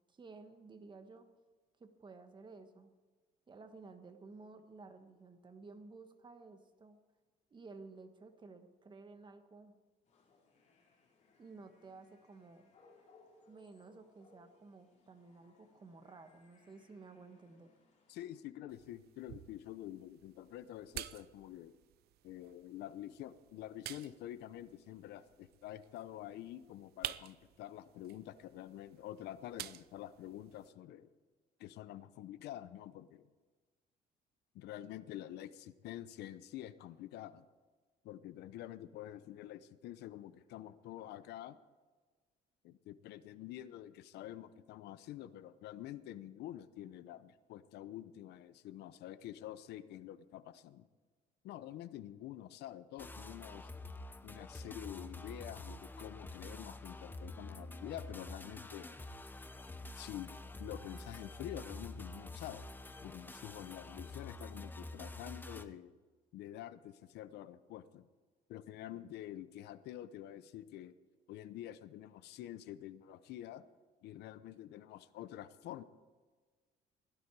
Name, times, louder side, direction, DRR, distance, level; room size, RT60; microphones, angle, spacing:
voice 1, 0.1-1.3 1.8-2.9 3.5-7.0 7.5-9.7 11.4-12.7 13.5-17.7, right 3 dB, 25° right, 8 dB, 1.5 m, -54 dB
sound 1, 10.0-18.4, left 3 dB, 45° left, 4.8 m, -67 dB
voice 2, 18.1-21.7 22.2-31.1 31.6-33.3 34.5-37.5 38.0-41.6 42.6-50.9 51.4-53.7 54.2-59.0 59.9-62.6 63.0-66.0 66.3-68.1 68.5-70.9 71.3-73.6 74.0-75.8, left 12 dB, 80° left, 14 dB, 0.8 m, -48 dB
Handing over a bottle of wine, 18.7-30.7, right 14 dB, 70° right, 0.6 m, -51 dB
sound 2, 53.0-65.6, left 2 dB, 10° left, 0.8 m, -48 dB
17.0 x 12.0 x 4.8 m, 1.4 s
cardioid pair, 110°, 17 cm